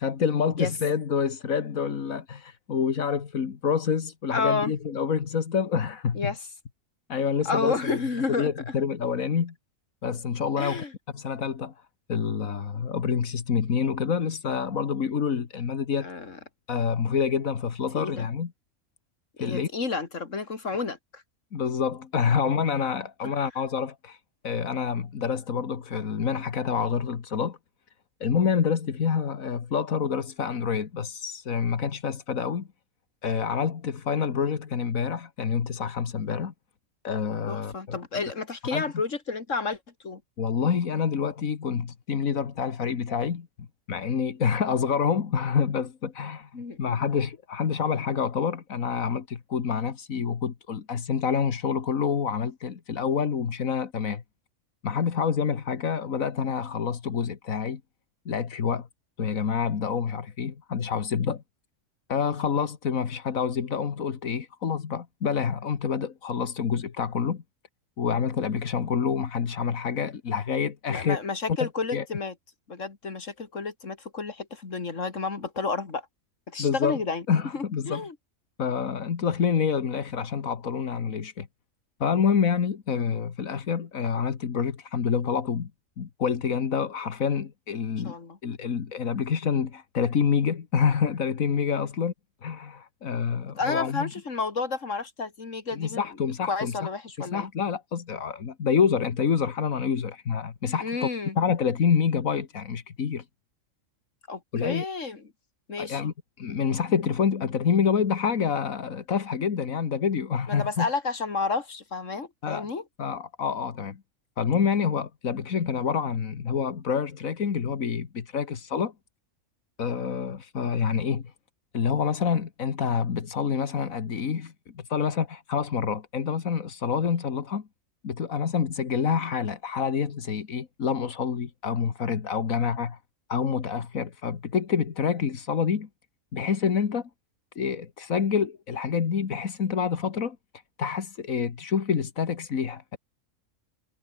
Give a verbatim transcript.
خدت المالتي يس. ثريد والثريد وال... ومش عارف البروسيس والحاجات اه دي في الاوبريتنج سيستم. يس. ايوه، أنا لسه اه دارس الحته دي في الترم الاولاني، بس ان شاء الله لو كنت في سنه ثالثه في الاوبريتنج سيستم اتنين وكده. لسه برضو بيقولوا الماده ديت آه، آه، مفيده جدا في فلاتر تقيلة، يعني في هي الليل. تقيلة، انت ربنا يكون في عونك. بالظبط. عموما انا عموما انا عاوز اعرف، آه، انا درست برضو في المنحه كده تبع وزاره الاتصالات. المهم يعني درست فيها فلاتر ودرست فيها اندرويد، بس آه، ما كانش فيها استفاده قوي. آه، عملت فاينل بروجكت كان امبارح، كان يوم تسعة خمسة امبارح. آه، تحفة. طب ال- ما تحكي لي على عملت البروجكت اللي انت عملته. والله انا دلوقتي كنت التيم ليدر بتاع الفريق بتاعي، مع اني اصغرهم. بس ما حدش حدش عمل حاجه يعتبر. انا عملت الكود مع نفسي، وكنت قسمت عليهم الشغل كله وعملت في الاول ومشينا تمام. ما حدش عاوز يعمل حاجه، بدات انا خلصت الجزء بتاعي، لقيت في وقت يا جماعه ابداوا، مش عارف ايه، محدش عاوز يبدا. آه خلصت، ما فيش حد عاوز يبدا، قمت قلت ايه خلاص بقى بلاها، قمت بدأ وخلصت الجزء بتاع كله، وعملت الابلكيشن كله، ومحدش عمل حاجه لغايه م- اخر م- مشاكل ثلاث كل ايام التيمات، بجد مشاكل كل التيمات في كل حتة في الدنيا، اللي هو يا جماعة بطلوا قرف بقى، ما تشتغلوا يا بالظبط. جدعان. بالظبط. فانتوا داخلين ليا من الاخر عشان تعطلوني عن اللي مش فاهم. فالمهم يعني آه، في الاخر آه، عملت البروجكت الحمد لله، وطلعته بكواليتي جامده حرفيا. ما شاء الله. الابلكيشن ثلاثين ميجا. ثلاثين ميجا اصلا. آه، انا هو ما عموما بفهمش في الموضوع ده، فما اعرفش تلاتين ميجا دي مساحته بن... مساحته كويس ولا مساحته وحش ولا مساحته ايه. لا لا قصدي آه، لا، ده يوزر، انت يوزر حالا وانا يوزر، احنا مساحه التطبيق امم على ثلاثين ميجا بايت، يعني مش كتير، قليل. اوكي يعني ماشي. من مساحه التليفون تبقى ثلاثين ميجا بايت، ده حاجه تافهه جدا يعني، ده فيديو. ما انا بسألك عشان ما اعرفش، فاهمين اه فاهمني. اه اه تمام. فالمهم يعني هو الابلكيشن كان عباره عن هو براير تراكنج، اللي هو بي بيتراك الصلاه. آه فيعني ايه، اللي هو مثلا انت بتصلي مثلا قد ايه، بتصلي مثلا خمس مرات، انت مثلا الصلوات اللي انت صليتها بتبقى مثلا بتسجل لها حاله، الحاله ديت زي ايه، لم اصلي او منفرد او جماعه او متاخر، فبتكتب التراك للصلاه دي، بحيث ان انت ت- تسجل الحاجات دي، بحيث انت بعد فتره تحس اه، تشوف الستاتكس ليها.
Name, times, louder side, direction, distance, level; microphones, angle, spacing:
voice 1, 0.0-6.3 7.1-8.0 8.4-9.5 10.0-10.8 11.1-11.7 12.1-16.1 16.7-18.5 19.4-19.7 21.5-24.2 24.4-27.6 28.2-32.7 33.2-36.5 37.0-38.0 38.7-38.8 40.4-46.5 46.8-54.2 54.8-57.8 58.3-58.9 59.2-61.4 62.1-67.4 68.0-71.2 71.6-72.0 76.6-77.0 77.3-78.0 78.6-81.5 82.0-85.7 86.0-88.1 88.4-92.1 92.4-94.1 95.7-96.8 97.2-101.1 101.4-103.2 104.5-104.8 105.8-110.9 112.4-112.7 113.0-114.0 114.4-118.9 119.8-121.3 121.7-127.7 128.0-133.0 133.3-135.9 136.3-137.1 137.6-140.4 140.8-143.0, left 6 dB, 90° left, 1.9 m, -27 dB
voice 2, 4.3-4.7 6.1-6.4 7.4-8.7 10.6-10.9 16.0-16.4 17.9-18.3 19.4-21.2 23.2-23.3 37.5-39.8 40.0-40.2 46.5-46.8 70.9-72.3 72.7-76.0 76.5-77.2 77.5-78.2 88.0-88.4 93.6-96.0 96.4-97.5 100.8-101.4 104.3-105.2 105.7-106.1 110.5-112.8, left 4 dB, 65° left, 2.9 m, -31 dB
omnidirectional pair, 1.4 m